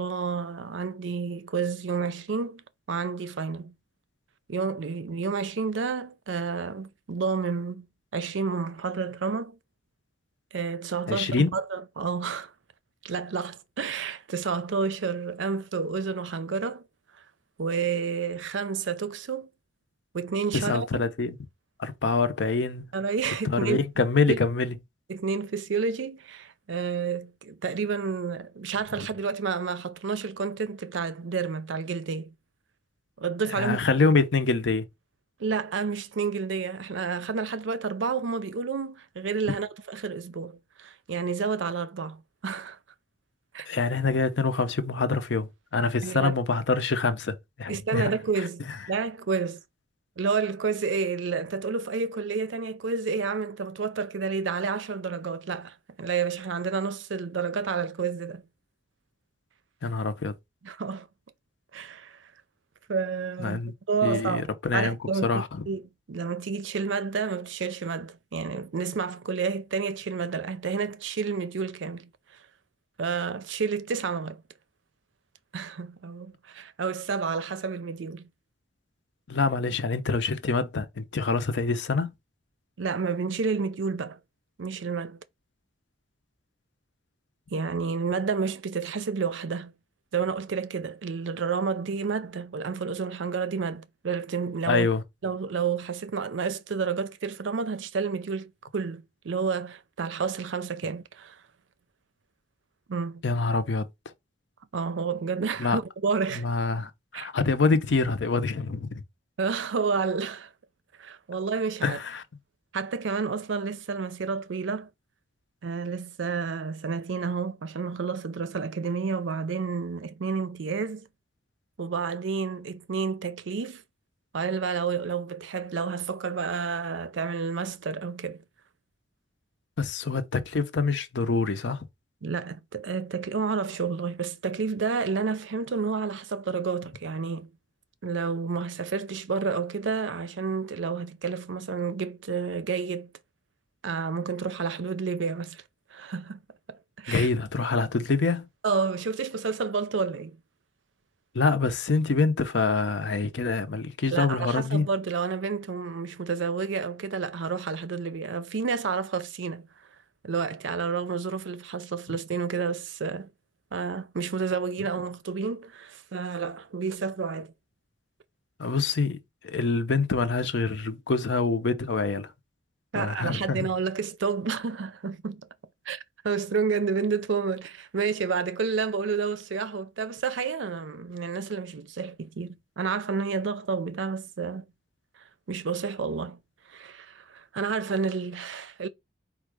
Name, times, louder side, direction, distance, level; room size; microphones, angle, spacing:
voice 1, 0.0-3.7 4.5-7.9 8.1-9.6 10.5-12.5 13.0-16.8 17.6-19.5 20.1-20.9 22.9-23.9 24.3-24.4 25.1-32.3 33.2-33.8 35.4-42.8 43.5-43.7 46.0-46.3 47.7-49.6 50.2-58.4 60.6-61.1 61.7-62.3 62.9-63.6 63.9-65.8 66.1-72.1 73.0-74.4 75.5-78.3 82.8-84.2 84.6-85.2 87.5-89.7 90.1-94.9 95.2-101.4 102.9-103.2 104.7-106.5 107.1-107.3 109.4-110.5 111.0-112.0 112.7-114.9 115.6-121.1 121.8-123.8 124.3-128.4 132.2-137.5 138.0-143.1 143.8-145.6 145.9-146.4 146.7-147.3 148.6-150.4 154.1-159.7 160.2-163.3 163.7-167.5 172.9-175.5 175.9-184.6 185.5-186.4 186.7-188.9, right 5 dB, 80° right, 0.5 m, -30 dB
voice 2, 11.1-11.5 20.5-21.4 21.8-22.9 23.4-24.8 29.0-29.1 33.6-34.9 43.7-48.1 59.8-60.3 63.4-63.7 64.0-65.0 65.2-65.5 79.3-82.1 94.7-95.0 103.2-103.8 105.6-105.8 106.3-109.0 111.8-112.2 129.8-131.9 147.1-148.5 151.3-154.9 168.6-169.2 169.4-172.3 172.9-173.7, left 4 dB, 70° left, 0.6 m, -26 dB
4.5 x 2.4 x 4.7 m
head